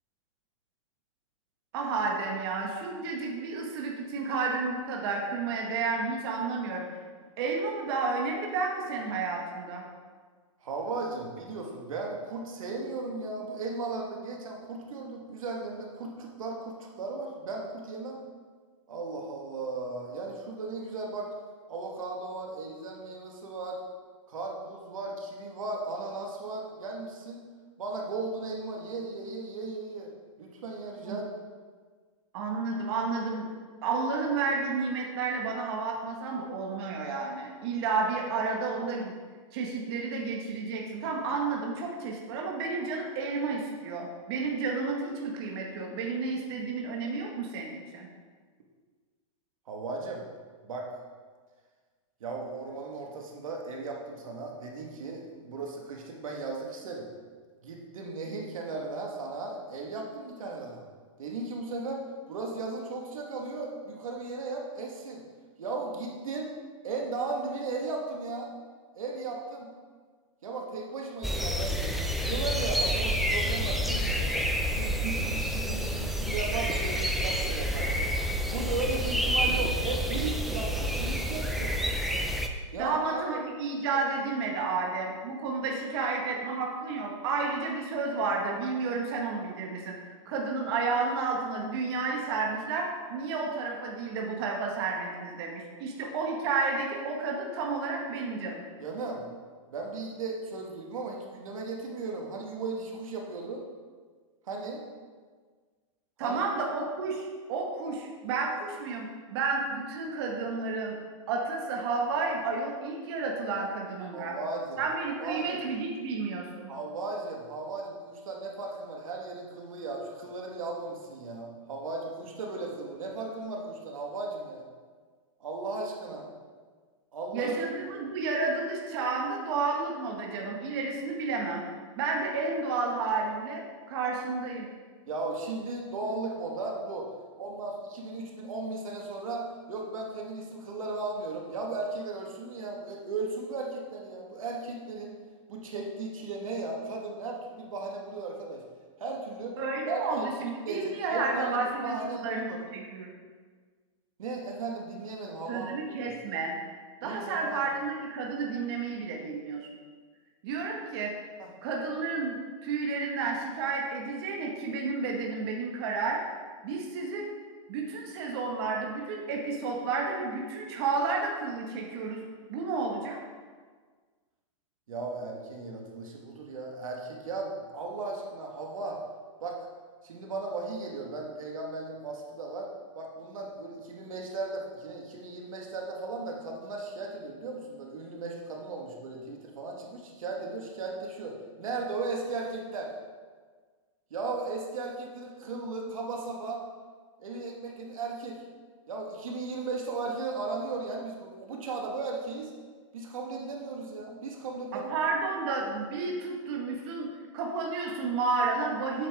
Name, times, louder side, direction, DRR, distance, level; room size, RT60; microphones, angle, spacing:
voice 1, 1.7-6.8 7.4-9.8 31.1-31.2 32.3-33.5 33.8-39.1 39.5-48.1 82.7-90.0 90.2-98.6 106.2-111.0 111.3-114.4 114.8-116.7 127.3-131.7 131.9-134.7 149.6-152.5 152.7-153.1 155.5-156.5 157.0-159.7 160.4-161.1 161.6-162.4 162.6-166.2 166.6-167.3 167.7-172.2 172.5-173.2 204.7-207.1 207.3-209.1, right 4 dB, 50° right, -1 dB, 1.6 m, -31 dB
voice 2, 10.6-18.2 18.9-21.3 21.7-23.8 24.3-27.4 27.8-30.1 30.4-31.2 49.7-50.2 50.6-50.8 52.2-57.1 57.6-60.8 61.2-65.2 65.6-66.5 66.8-68.5 68.9-69.7 70.4-71.9 72.2-74.3 74.7-78.1 78.5-81.7 82.7-83.4 98.8-99.3 99.7-103.6 104.4-104.8 106.2-106.5 113.6-113.7 114.1-115.7 116.7-124.7 125.4-126.3 127.1-127.5 135.1-137.1 137.4-145.2 145.5-148.6 149.0-149.6 149.9-150.3 150.6-152.6 154.2-155.7 156.0-156.1 157.0-157.7 161.4-161.5 174.9-179.0 179.4-179.6 180.0-182.7 182.9-192.9 194.1-196.6 197.2-198.4 198.9-202.5 202.9-204.9, right 3 dB, 85° right, 0 dB, 1.6 m, -36 dB
sound 1, 71.2-82.5, equal, ahead, 0.4 m, -29 dB
8.3 x 7.6 x 3.6 m, 1.5 s
hypercardioid pair, 145°, 17 cm